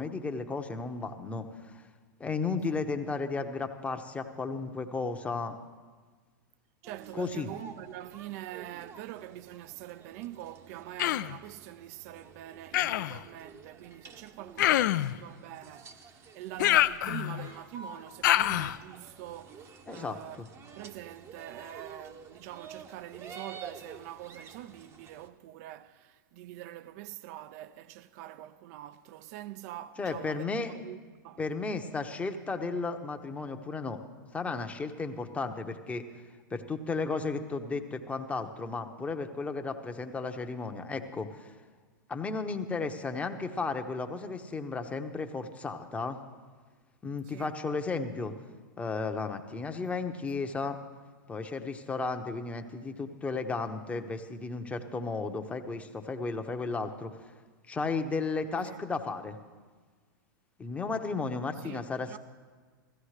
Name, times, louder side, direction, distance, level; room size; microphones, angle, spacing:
voice 1, 0.0-1.8 2.2-5.5 7.1-7.5 19.9-20.5 30.0-30.7 31.4-34.0 34.3-36.0 36.5-41.5 42.1-46.2 47.0-48.3 48.8-50.8 51.3-57.1 57.7-59.4 60.6-62.2, left 4 dB, 10° left, 0.8 m, -34 dB
sound 1, 6.8-25.3, right 5 dB, 25° right, 0.8 m, -51 dB
voice 2, 6.8-20.4 20.7-31.0 31.2-31.4 32.1-32.2 37.1-37.3 47.3-47.5 58.7-58.9 61.6-62.2, right 14 dB, 50° right, 0.4 m, -44 dB
Human voice, 11.0-11.4 12.7-13.2 14.6-15.2 16.6-17.5 18.2-18.8, left 14 dB, 60° left, 0.4 m, -25 dB
16.0 x 14.5 x 3.3 m
hypercardioid pair, 120°, 11 cm